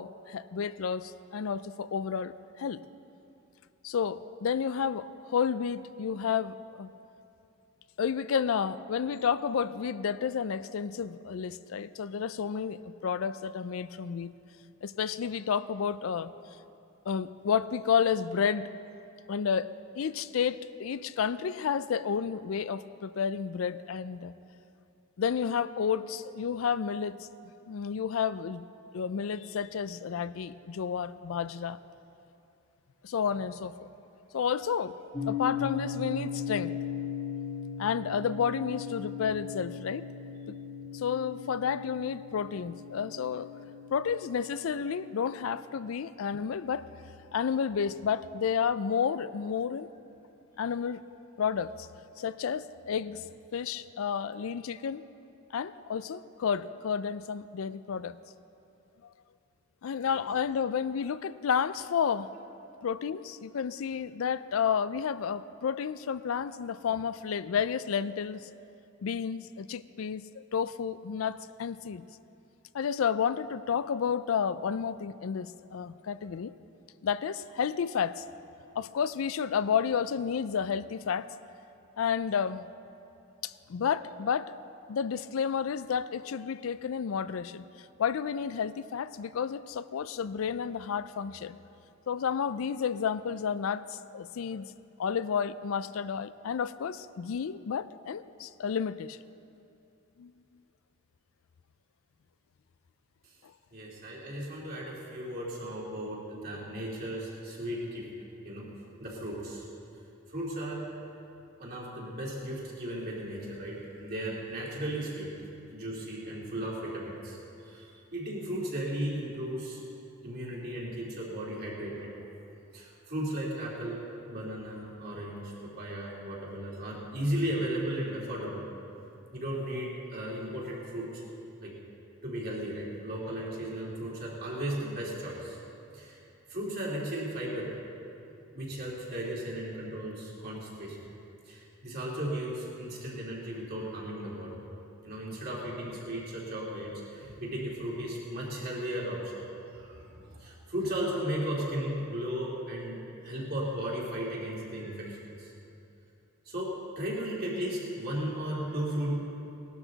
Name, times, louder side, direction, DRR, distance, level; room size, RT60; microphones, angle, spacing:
voice 1, 0.0-2.8 3.8-6.9 8.0-14.3 14.8-16.3 17.1-18.7 19.3-24.3 25.2-27.3 27.7-28.6 28.9-31.8 33.0-33.9 34.3-34.9 35.2-36.7 37.8-40.0 40.5-40.6 40.9-43.5 43.9-46.9 47.3-49.9 50.6-51.0 51.4-51.9 52.2-53.2 53.5-55.0 55.5-58.1 59.8-62.3 62.8-68.5 69.0-72.0 72.7-76.5 77.0-78.2 78.8-81.3 82.0-82.7 83.4-84.5 84.9-87.6 88.0-91.6 92.1-94.7 95.0-99.2 100.2-100.3, left 7 dB, 85° left, 15 dB, 0.4 m, -31 dB
sound 1, 35.1-45.3, left 7 dB, 20° left, 1.4 m, -38 dB
voice 2, 103.7-108.1 108.4-108.7 109.0-109.6 110.3-110.8 111.6-115.3 115.7-117.4 117.6-119.8 120.2-122.1 122.7-128.7 129.3-131.2 131.6-131.7 132.2-135.6 135.9-136.2 136.5-137.7 138.5-141.0 141.5-144.6 145.0-149.2 149.8-153.0 153.2-155.5 156.5-159.1, equal, 50° right, -5 dB, 3.1 m, -35 dB
19.0 x 12.0 x 4.0 m, 2.7 s
head